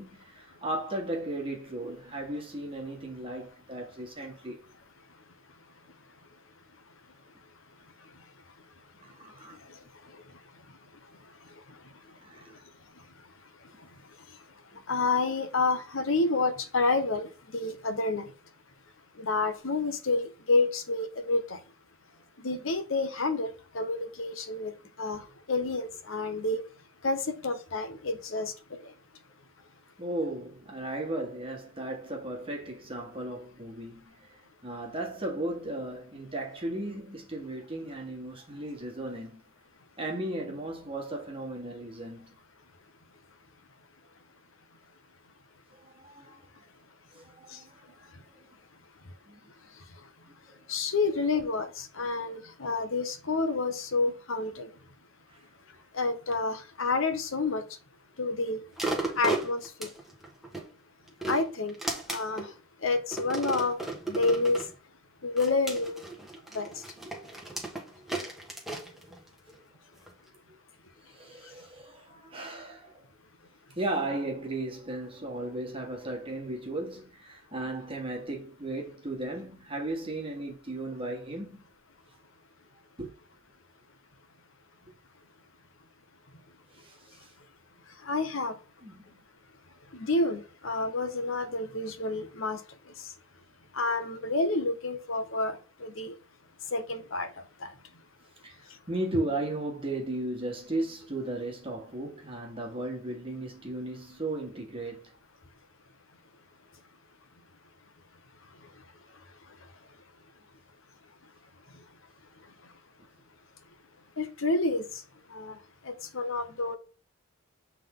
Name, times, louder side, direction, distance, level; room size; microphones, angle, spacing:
voice 1, 0.0-4.6 9.0-9.6 12.2-12.6 14.7-14.8 30.0-39.4 40.0-42.4 45.8-46.4 47.1-47.9 49.3-49.5 55.3-55.4 67.0-67.1 67.9-68.1 71.0-73.1 73.7-81.6 83.0-83.1 84.8-84.9 86.7-87.3 88.8-89.2 98.4-105.0, right 2 dB, 25° right, 1.6 m, -36 dB
voice 2, 14.9-18.3 19.2-21.6 22.4-24.7 25.0-25.2 25.5-26.6 27.0-28.5 47.5-47.6 50.7-54.7 55.9-57.6 58.2-58.6 59.2-59.9 61.3-61.8 62.1-62.5 62.8-63.8 64.1-64.6 65.2-66.0 66.5-66.7 88.0-88.5 89.9-92.6 93.7-96.1 96.7-97.3 97.6-97.7 114.2-114.8 115.3-115.6 115.8-116.8, left 3 dB, 75° left, 1.0 m, -29 dB
sound 1, 58.8-60.7 61.1-62.5 63.1-64.7 65.4-69.6 70.1-70.2, right 2 dB, ahead, 1.3 m, -35 dB
7.7 x 3.6 x 3.8 m
head